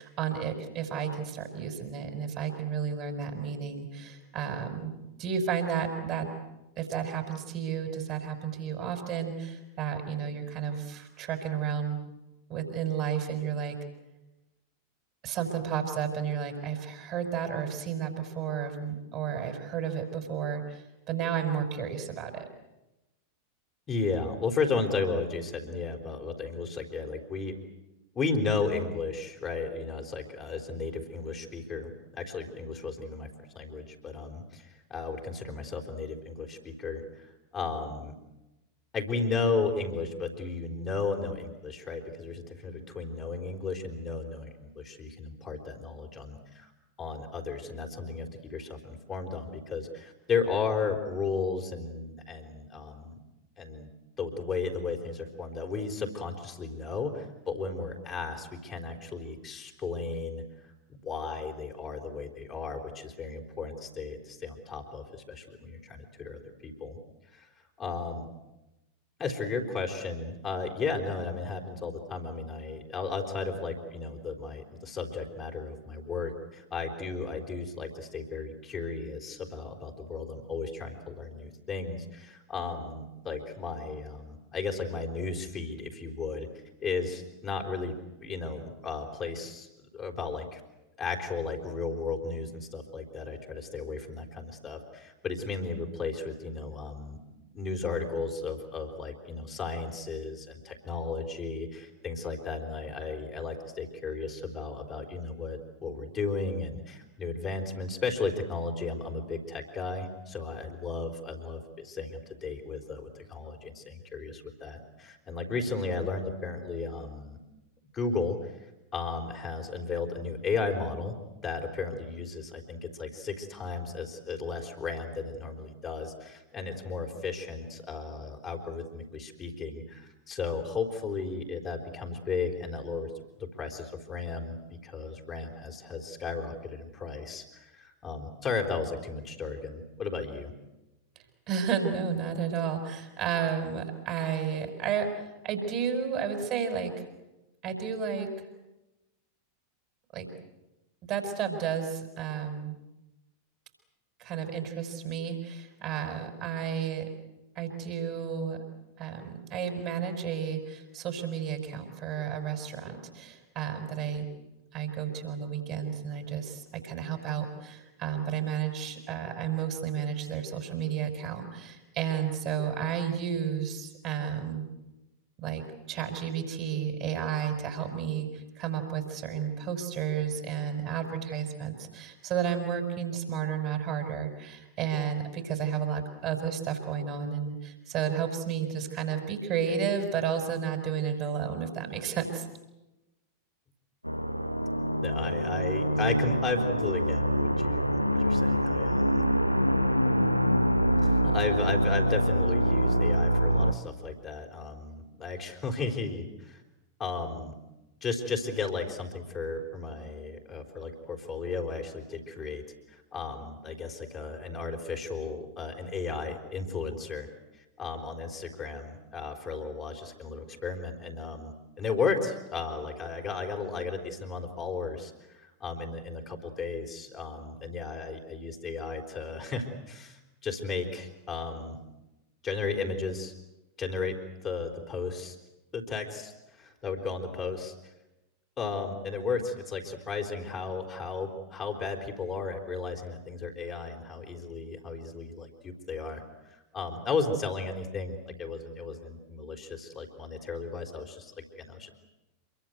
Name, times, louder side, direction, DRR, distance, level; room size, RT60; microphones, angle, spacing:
voice 1, 0.0-4.9 5.2-6.3 6.8-12.0 12.5-13.8 15.2-22.5 141.5-145.1 145.4-146.9 147.6-148.3 150.1-150.3 151.1-152.8 154.2-157.1 157.6-158.6 159.0-164.3 164.7-174.6 175.4-192.5, right 8 dB, 35° right, 6 dB, 5.7 m, -32 dB
voice 2, 23.9-27.5 28.1-33.3 33.5-38.2 38.9-46.7 47.0-53.2 53.6-53.9 54.2-60.4 60.9-67.0 67.3-67.5 67.8-68.3 69.2-86.5 86.8-89.7 89.9-90.6 91.0-117.4 117.9-118.5 118.9-133.1 133.4-134.6 134.8-140.5 195.0-199.2 201.0-206.6 207.0-207.6 208.0-217.3 217.5-231.8 232.4-233.3 233.8-234.2 234.4-235.4 235.7-237.7 238.6-251.9, left 4 dB, 25° left, 2 dB, 4.4 m, -34 dB
sound 1, 194.0-203.7, equal, 90° left, 1.1 m, -25 dB
27.5 x 23.5 x 8.1 m, 0.97 s
figure-of-eight pair, 90°, 0 cm